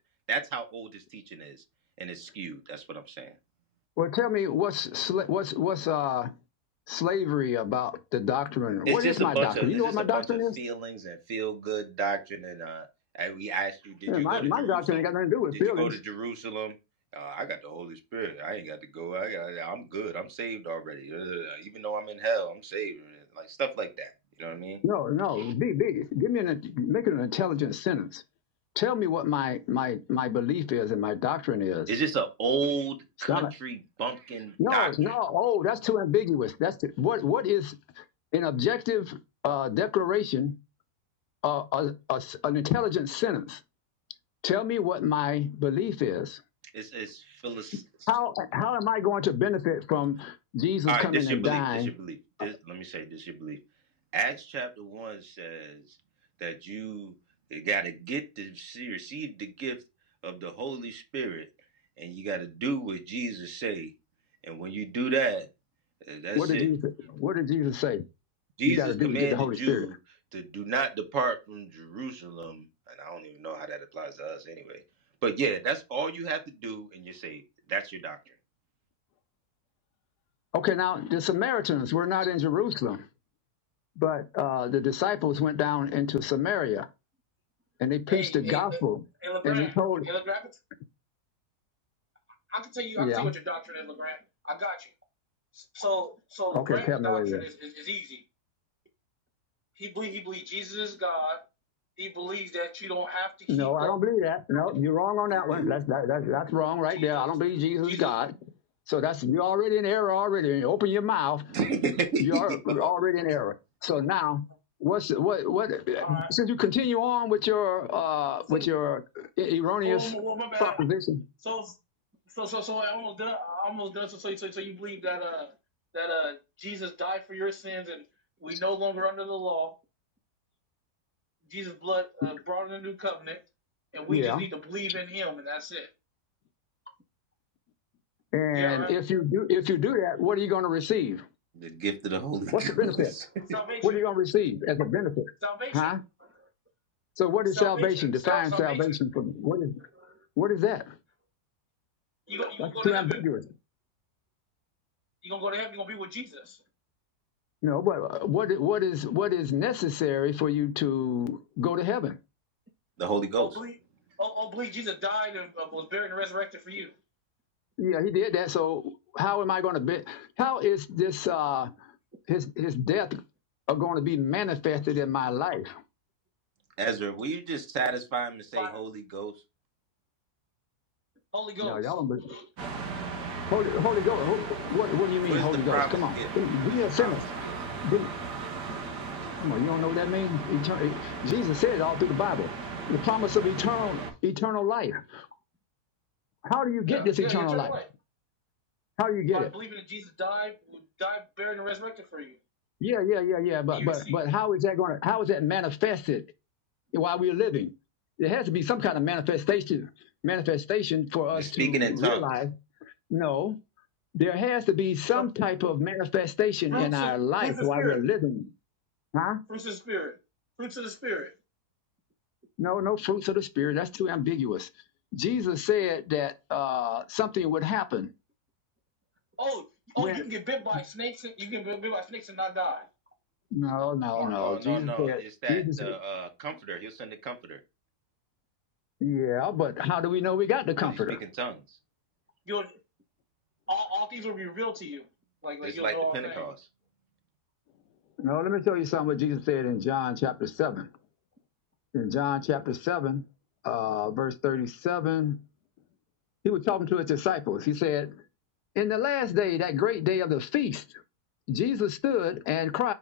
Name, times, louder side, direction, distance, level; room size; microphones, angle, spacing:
voice 1, 0.3-1.6 2.0-3.3 8.9-10.2 10.6-12.9 13.1-15.0 15.5-16.8 17.1-24.1 24.4-24.8 25.4-25.5 31.9-34.9 46.7-48.1 50.9-53.6 54.1-55.8 56.4-57.1 57.5-59.8 60.2-61.5 62.0-63.9 64.4-65.5 66.1-66.7 68.6-69.9 70.3-74.8 75.2-77.4 77.7-78.2 105.3-105.7 111.5-112.9 141.6-143.2 163.0-163.5 176.8-179.3 185.2-186.3 186.6-187.5 211.3-212.3 234.4-237.6 240.8-241.8 245.6-246.5, right 4 dB, 55° right, 1.1 m, -33 dB
voice 2, 4.0-6.3 6.9-10.6 14.1-15.9 24.8-28.2 28.8-31.9 33.3-33.5 34.6-38.0 38.3-39.2 39.4-40.6 41.4-43.6 44.4-46.4 48.1-51.9 66.3-68.0 68.7-69.9 80.5-83.1 84.0-86.9 87.8-89.0 89.4-90.1 93.0-93.3 96.5-97.4 103.5-108.3 108.9-111.6 112.2-113.5 113.8-114.5 114.8-120.1 120.6-121.2 128.5-128.6 134.1-134.5 138.3-141.3 142.5-143.1 143.8-145.3 145.7-146.0 147.2-149.8 150.4-151.0 152.6-153.4 157.6-162.2 167.8-171.9 172.3-173.2 173.7-175.8 181.6-182.2 183.5-187.5 187.8-188.1 189.1-195.3 196.4-197.7 199.0-199.5 202.8-206.2 206.9-207.7 208.2-209.9 210.2-212.5 213.1-213.6 214.1-218.4 219.1-219.4 222.6-224.7 225.1-228.1 230.0-230.2 233.5-235.2 235.5-235.9 239.0-241.2 248.2-250.9 251.9-253.2 253.6-255.4 256.4-258.2 258.8-260.8 261.5-262.9, left 11 dB, 75° left, 1.1 m, -27 dB
voice 3, 88.1-88.8 89.2-89.7 90.0-90.4 92.5-94.2 94.4-94.9 95.5-98.2 99.8-101.4 102.0-103.9 106.9-107.3 107.8-108.1 116.0-116.3 118.5-118.7 119.8-120.8 121.4-121.7 122.4-125.5 125.9-128.0 128.4-129.7 131.5-133.4 133.9-135.9 138.5-138.9 142.9-143.0 143.5-144.0 145.4-145.9 147.5-147.9 148.2-148.8 152.3-153.2 155.2-156.6 163.4-163.7 164.2-166.9 178.6-178.8 181.3-181.9 182.3-182.4 196.9-197.8 199.3-202.4 203.7-204.1 215.1-215.2 216.7-217.1 217.4-218.0 219.5-220.1 220.6-221.3 229.4-229.6 229.9-232.9 234.2-234.3 242.5-242.8 243.7-245.0 245.4-246.5, left 1 dB, 20° right, 0.3 m, -33 dB
sound 1, 182.6-194.1, right 4 dB, 80° right, 1.9 m, -36 dB
5.6 x 5.0 x 3.5 m
omnidirectional pair, 1.8 m